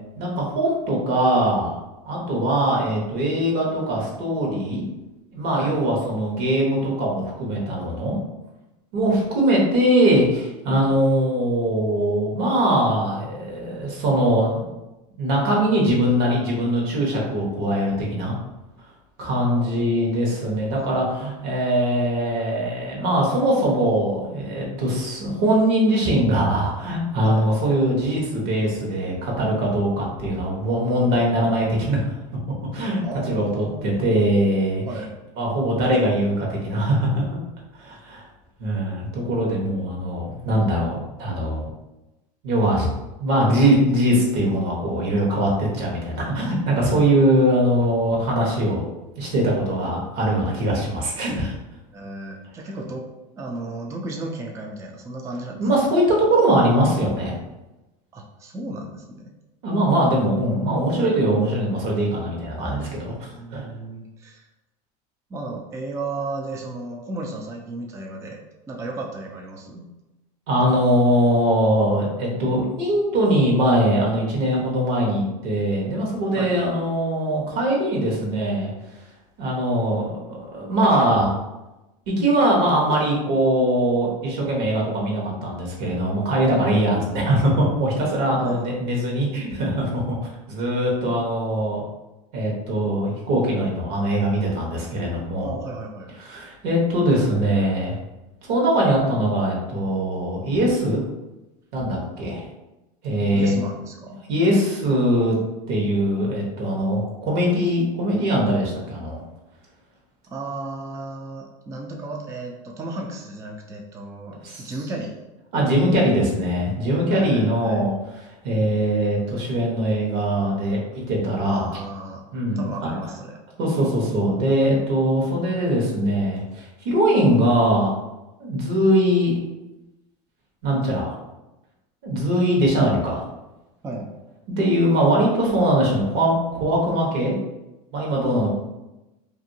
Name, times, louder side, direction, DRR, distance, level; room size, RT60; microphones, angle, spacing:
voice 1, 0.2-1.8 2.0-4.8 5.3-8.2 8.9-14.6 15.2-18.4 19.2-32.0 32.7-34.8 35.4-37.2 37.8-38.2 38.6-41.7 42.4-42.9 43.2-48.9 49.2-51.5 55.6-57.3 59.6-63.1 63.5-63.7 70.5-78.7 79.4-81.3 82.1-90.2 90.5-91.8 92.3-95.5 96.2-98.0 98.5-101.0 101.7-102.5 103.0-103.5 104.3-105.4 105.7-109.2 114.4-114.7 115.5-117.9 118.4-121.7 122.3-122.9 123.6-127.9 128.4-129.3 130.6-131.1 132.0-133.2 134.5-137.3 137.9-138.5, right 1 dB, 65° right, -2 dB, 1.1 m, -21 dB
voice 2, 19.4-21.1 27.2-27.5 33.0-34.5 34.9-35.1 49.8-50.1 51.9-53.1 53.4-55.7 58.1-59.3 59.8-60.1 63.2-64.5 65.3-68.4 68.7-69.9 76.4-76.6 88.4-88.6 95.4-96.1 103.3-104.2 110.3-115.1 117.1-117.9 121.4-122.2 122.6-123.4 133.8-134.1 138.0-138.5, right 2 dB, 15° right, 1 dB, 0.3 m, -34 dB
2.6 x 2.5 x 2.7 m, 1.0 s
supercardioid pair, 115°, 21 cm